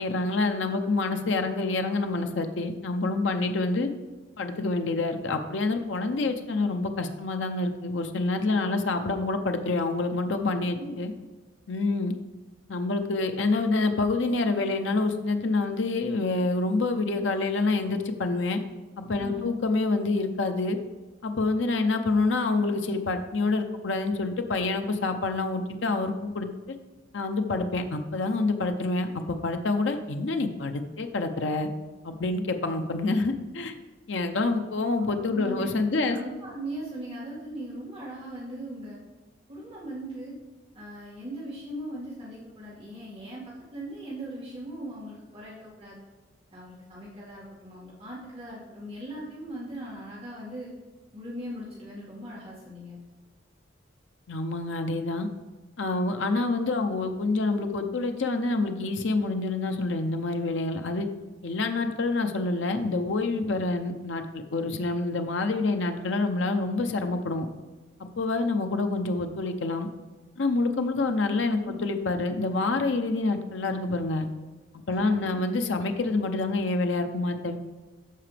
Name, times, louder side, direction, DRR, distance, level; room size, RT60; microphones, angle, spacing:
voice 1, 0.0-3.9 4.4-11.1 11.7-12.1 12.7-18.6 19.0-20.8 21.2-26.5 27.1-31.7 32.0-33.7 34.1-36.2 54.3-55.3 55.8-61.1 61.4-67.5 68.2-69.9 70.4-74.3 74.9-77.6, left 3 dB, 75° left, 6 dB, 0.7 m, -27 dB
voice 2, 19.2-19.5 35.0-35.1 35.3-39.0 39.5-40.4 40.7-46.0 46.5-50.7 51.1-53.0 71.6-71.9 74.9-75.4, right 1 dB, 30° right, -8 dB, 2.2 m, -39 dB
13.0 x 4.9 x 3.4 m, 1.2 s
head